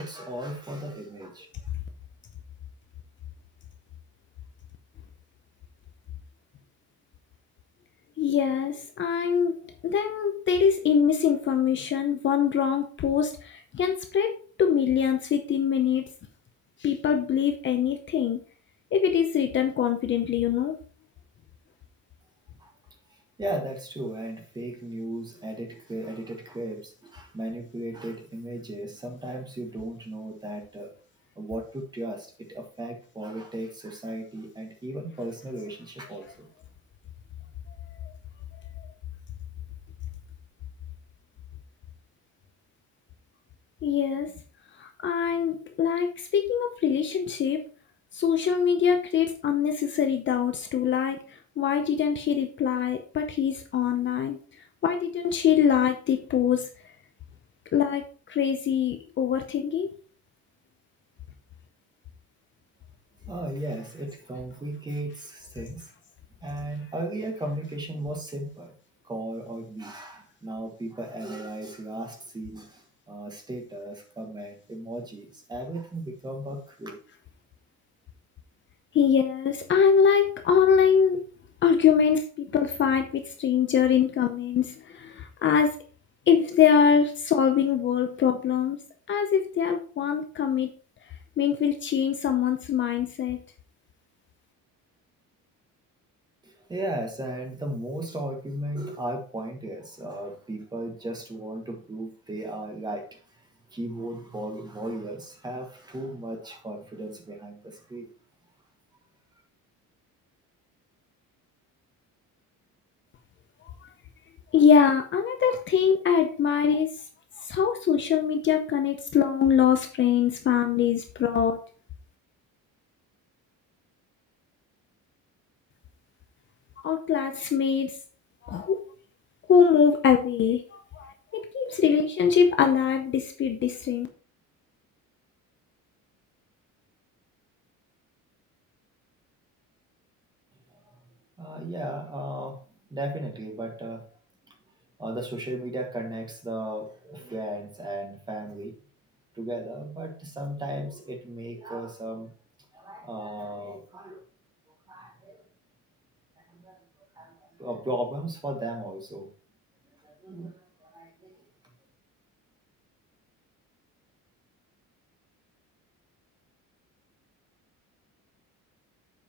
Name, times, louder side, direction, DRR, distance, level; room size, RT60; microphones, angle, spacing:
voice 1, 0.0-1.5 22.6-22.7 23.4-30.9 31.4-36.5 63.3-65.9 66.4-68.7 69.0-77.0 96.4-103.2 103.7-108.1 141.4-142.6 142.9-144.0 145.0-148.7 149.3-152.3 152.7-154.2 154.9-155.4 156.5-156.8 157.2-159.3 160.0-161.3, right 1 dB, 10° right, 3 dB, 1.3 m, -36 dB
voice 2, 8.2-9.6 9.8-14.3 14.6-16.0 16.8-18.4 18.9-20.8 37.9-38.0 43.8-44.3 44.8-47.6 48.1-51.2 51.6-54.4 54.8-56.7 57.7-58.0 58.3-59.9 78.9-81.2 81.6-85.8 86.3-88.8 89.1-90.7 91.4-93.4 113.8-113.9 114.5-116.9 117.4-121.6 126.8-127.9 128.4-128.8 129.5-134.1, left 7 dB, 35° left, 6 dB, 0.7 m, -23 dB
7.6 x 5.4 x 4.3 m, 0.40 s
cardioid pair, 180°, 33 cm